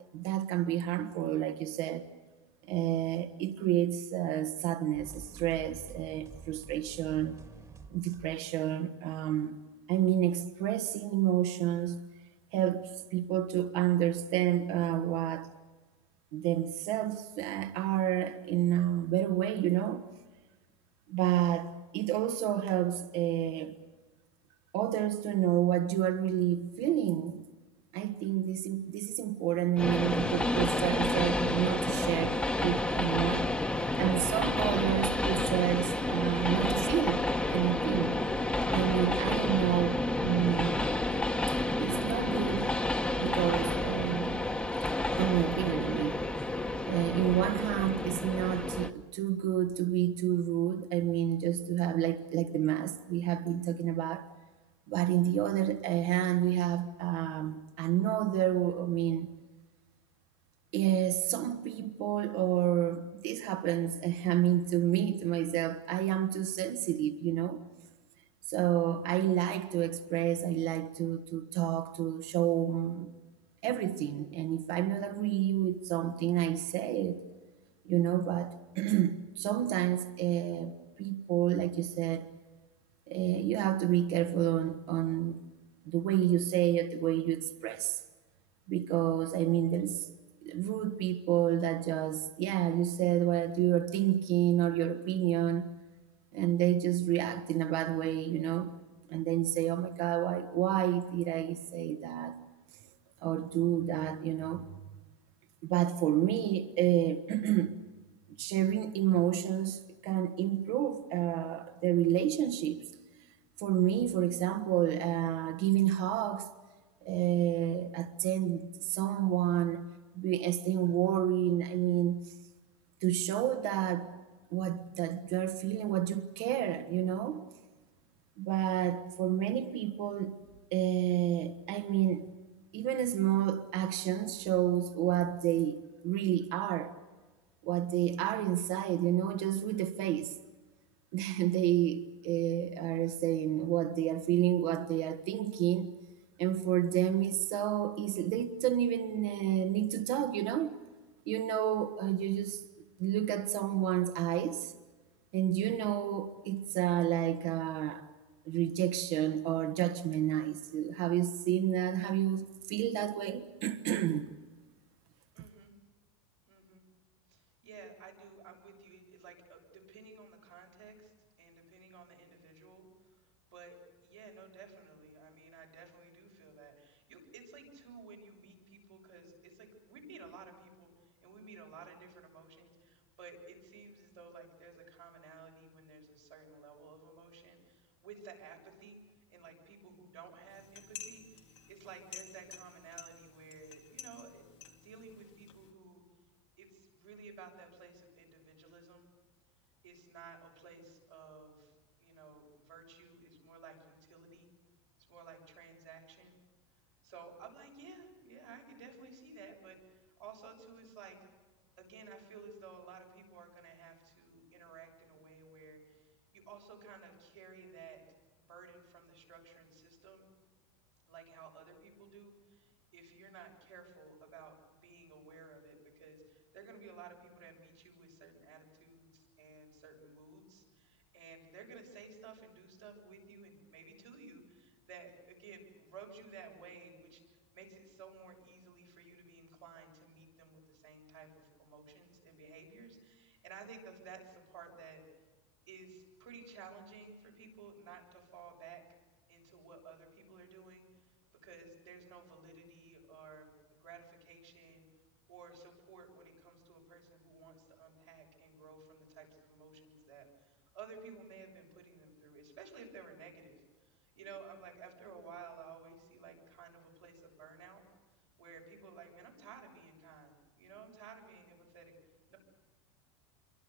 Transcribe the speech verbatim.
that can be harmful, like you said. Uh, it creates uh, sadness, stress, uh, frustration, depression. Um, I mean, expressing emotions helps people to understand uh, what themselves uh, are in a better way, you know. But it also helps uh, others to know what you are really feeling. I think this this is important, and many people prefer not to share with anyone, and some others prefer um, not to feel anything. I mean, I don't know. Um, it's not good because um, I don't know really. Uh, in one hand, it's not too, too good to be too rude. I mean, just to have like like the mask we have been talking about. But in the other uh, hand, we have um, another. I mean, yes, some people, or this happens. I mean, to me, to myself, I am too sensitive. You know, so I like to express. I like to to talk, to show um, everything. And if I'm not agree with something, I say it. You know, but sometimes uh, people, like you said, uh, you have to be careful on, on the way you say it, the way you express. Because, I mean, there's rude people that just, yeah, you said what you're thinking or your opinion, and they just react in a bad way, you know? And then you say, oh my God, why, why did I say that or do that, you know? But for me, uh, sharing emotions can improve uh, the relationships. For me, for example, uh, giving hugs, uh, attend someone, be, staying worried. I mean, to show that what that you're feeling, what you care, you know. But for many people, uh, I mean, even small actions shows what they really are, what they are inside, you know, just with the face. They uh, are saying what they are feeling, what they are thinking, and for them it's so easy. They don't even uh, need to talk, you know. You know, uh, you just look at someone's eyes, and you know it's uh, like a rejection or judgment eyes. Have you seen that? Have you feel that way? Mhm. Mhm. Yeah, I do. I'm with you. It, it, like uh, depending on the context and depending on the individual, but yeah, no, definitely. I mean, I definitely do feel that. You it's like too when you meet people cuz it's like we meet a lot of people and we meet a lot of different emotions, but it seems as though like there's a commonality when there's a certain level of emotion with the apathy and like people who don't have empathy. It's like there's that commonality where, you know, eh, dealing with people who it's really about that place of individualism. It's not a place of, you know, virtue. It's more like utility. It's more like transaction. So I'm like, yeah, yeah, I could definitely see that. But also too, it's like, again, I feel as though a lot of people are gonna have to interact in a way where you also kind of carry that burden from the structure and system, like how other people do, if you're not careful about being aware of it, because there are going to be a lot of people that meet you with certain attitudes and certain moods, and they're going to say stuff and do stuff with you and maybe to you that again rubs you that way, which makes it so more easily for you to be inclined to meet them with the same type of emotions and behaviors. And I think that's that's the part that is pretty challenging for people not to fall back into what other people are doing, because there's no validity or gratification or support when it comes to a person who wants to unpack and grow from the types of emotions that other people may have been putting them through, especially if they were negative. You know, I'm like, after a while, I always see like kind of a place of burnout where people are like, man, I'm tired of being kind. You know, I'm tired of being empathetic. No,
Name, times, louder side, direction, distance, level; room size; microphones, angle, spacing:
voice 1, 0.1-2.1 2.7-7.4 7.9-9.6 9.9-12.0 12.5-15.5 16.3-20.1 21.1-23.8 24.7-27.4 27.9-33.5 33.8-38.2 38.7-40.9 41.8-42.7 43.2-44.4 45.2-46.2 46.9-54.3 54.9-59.3 60.7-67.6 68.5-73.1 73.6-77.2 77.8-82.3 83.1-85.4 85.8-88.0 88.7-90.1 90.4-95.7 96.3-98.7 99.1-102.4 103.2-104.7 105.6-107.7 108.4-112.8 113.6-116.5 117.0-119.9 120.1-122.3 123.0-124.1 124.5-127.4 128.4-130.4 130.7-132.3 132.7-136.9 137.6-140.3 141.1-145.9 146.4-150.7 151.3-152.6 153.0-154.7 155.3-158.0 158.4-164.2, right 12 dB, 65° right, 1.5 m, -30 dB
sound 1, 4.9-8.7, right 4 dB, 20° right, 1.8 m, -50 dB
Train, 29.8-48.9, left 2 dB, 5° left, 1.3 m, -30 dB
voice 2, 165.3-165.8 166.5-166.9 167.3-171.1 171.4-173.2 173.5-189.0 189.3-194.4 194.7-196.0 196.6-199.1 199.8-204.5 205.1-206.4 207.0-211.2 211.8-218.0 218.4-220.3 221.1-245.0 245.7-248.8 249.3-251.1 251.4-254.8 255.3-263.6 263.9-267.8 268.4-271.9 272.3-272.4, right 5 dB, 90° right, 7.3 m, -54 dB
sound 2, 190.5-195.7, left 7 dB, 85° left, 3.1 m, -51 dB
27.5 x 24.0 x 6.9 m
hypercardioid pair, 105°, 15 cm